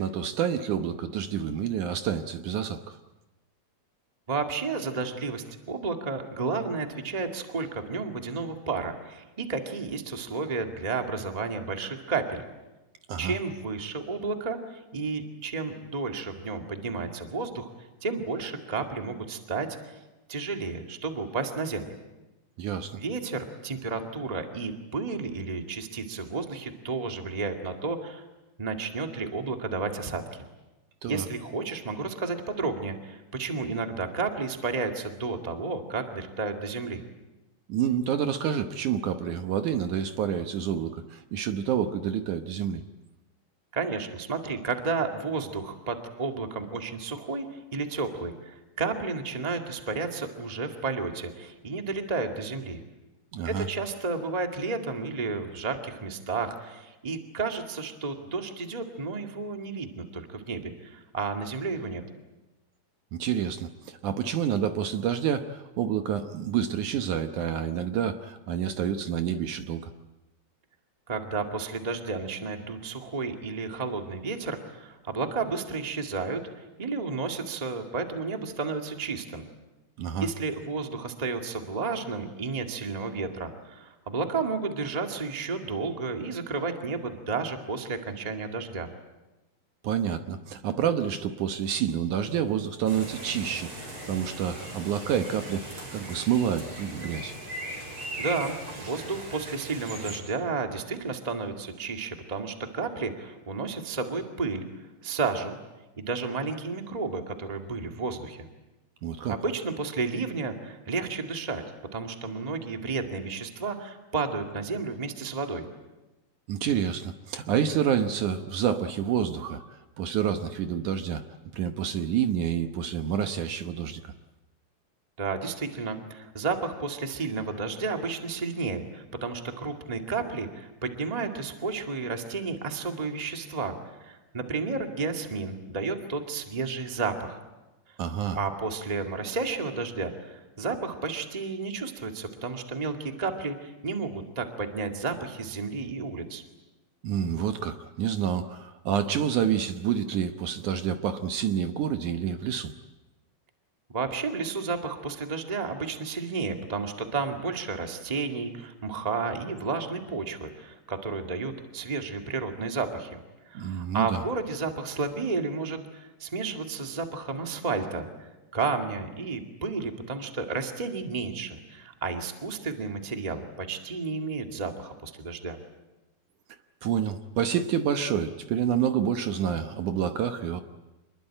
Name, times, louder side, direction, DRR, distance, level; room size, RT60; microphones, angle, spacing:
voice 1, 0.0-3.0 13.1-13.4 22.6-23.0 31.0-31.3 37.7-42.8 53.3-53.7 63.1-69.9 80.0-80.3 89.8-93.7 94.1-95.7 95.9-97.3 109.0-109.4 116.5-121.2 121.5-124.0 138.0-138.4 147.0-152.7 163.5-164.2 176.8-180.6, right 9 dB, 70° right, 8 dB, 2.3 m, -28 dB
voice 2, 4.3-12.4 13.2-17.7 18.0-19.9 20.3-21.9 22.9-28.2 28.6-30.5 31.1-37.0 43.7-52.8 53.4-62.0 71.1-79.4 80.2-88.9 98.2-104.6 105.0-105.6 106.0-108.4 109.3-111.6 111.9-115.7 125.2-137.4 138.3-146.4 153.9-163.2 163.5-175.6, right 4 dB, 15° right, 4 dB, 1.4 m, -32 dB
sound 1, 92.9-100.2, right 1 dB, 35° right, 6.6 m, -39 dB
27.0 x 22.0 x 9.0 m, 1.1 s
omnidirectional pair, 4.1 m